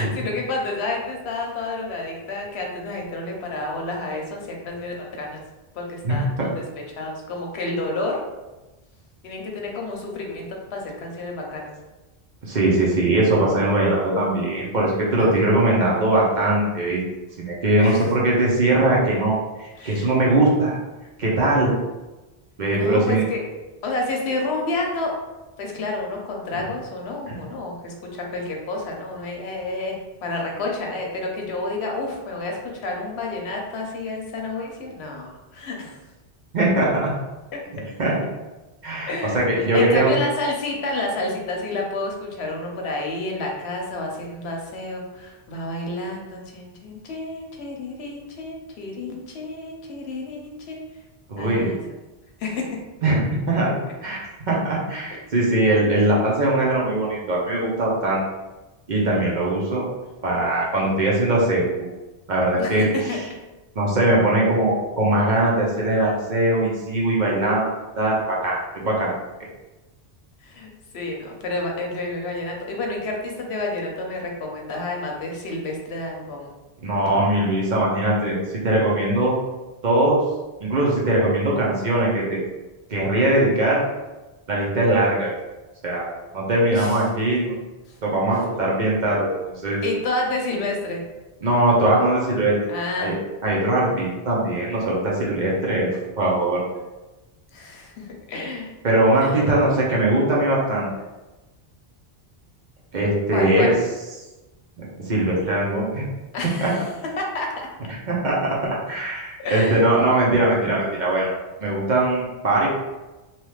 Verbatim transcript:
Sino que cuando esa gente estaba toda drogadicta, que antes la gente no le paraba bolas a eso, hacía canciones bacanas, porque estaban todos despechados. Como que el dolor tienen que tener como un sufrimiento para hacer canciones bacanas. Sí, sí, sí, eso pasa en el vallenato también. Por eso que te lo estoy recomendando bastante, ¿viste? Sino que yo no sé por qué te cierras, que no, que eso no me gusta, ¿qué tal? Ve, pero No, pues sí. que, o sea, si estoy rumbeando, pues claro, uno con tragos, uno, uno escucha cualquier cosa, ¿no? Eh, eh, eh, para la recocha, eh, pero que yo diga, uff, me voy a escuchar un vallenato así en San Juicio, no. O sea que yo En cambio la creo. salsita, la salsita sí la puedo escuchar uno por ahí en la casa, va haciendo aseo, va bailando. Chin, chin, chin, chiriri, chin, chiri, chin, chiriri, chin. Ah, Uy. eso. Sí, sí, el, el- la salsa es un género muy bonito, a mí me gusta bastante y también lo uso para cuando estoy haciendo aseo. La verdad es que, no sé, me pone como con más ganas de hacer el aseo y sigo y bailando, está bacán, muy bacán. Sí, no, pero el, el, el vallenato. Y bueno, ¿y qué artistas de vallenato me recomiendas además de Silvestre Dangond? No, mi Luisa, imagínate, si te recomiendo todos, incluso si te recomiendo canciones que te querría dedicar, la lista es larga. O sea, no terminamos aquí, nos vamos a estar bien tarde. Entonces, Y todas de Silvestre. no, todas son de Silvestre. Ah. Hay, hay otros artistas también, no solo está Silvestre, por favor. Pero un artista, No. no sé, que me gusta a mí bastante, ¿Cuál, este cuál? es Silvestre Dangond. Este, no, no, mentira, mentira, mentira. Bueno, me gustan varios.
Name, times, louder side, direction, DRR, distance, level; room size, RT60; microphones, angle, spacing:
voice 1, 0.0-5.4 5.7-6.6 7.0-8.2 9.2-11.7 15.2-15.5 17.8-18.1 19.8-20.1 22.7-23.4 23.8-25.1 25.6-36.0 37.5-37.6 39.1-39.4 39.7-50.8 51.4-51.8 52.4-52.8 55.9-56.1 62.6-63.2 70.4-76.5 86.7-87.0 89.8-91.0 92.7-93.1 97.5-98.7 99.2-99.4 103.3-103.7 106.3-106.9 107.2-107.7 109.4-109.8, left 2 dB, 90° left, 0 dB, 0.9 m, -29 dB
voice 2, 6.0-6.5 12.5-17.0 17.4-20.8 21.2-21.7 22.6-23.2 27.3-27.4 36.5-37.1 37.7-38.2 38.8-40.1 51.3-51.7 53.0-53.7 54.0-54.2 54.5-58.2 58.9-59.9 60.2-61.7 62.3-62.9 63.8-67.7 68.0-68.6 68.8-69.1 76.8-79.4 79.8-80.2 80.6-82.4 82.9-83.8 84.5-85.3 85.8-87.5 88.0-89.8 91.4-92.6 93.0-93.2 93.4-95.9 96.2-96.6 98.8-100.9 102.9-103.7 104.8-106.1 106.4-106.7 107.9-108.6 108.9-111.3 111.6-112.7, right 1 dB, 50° right, -4 dB, 0.8 m, -21 dB
2.9 x 2.4 x 3.2 m, 1.1 s
omnidirectional pair, 1.1 m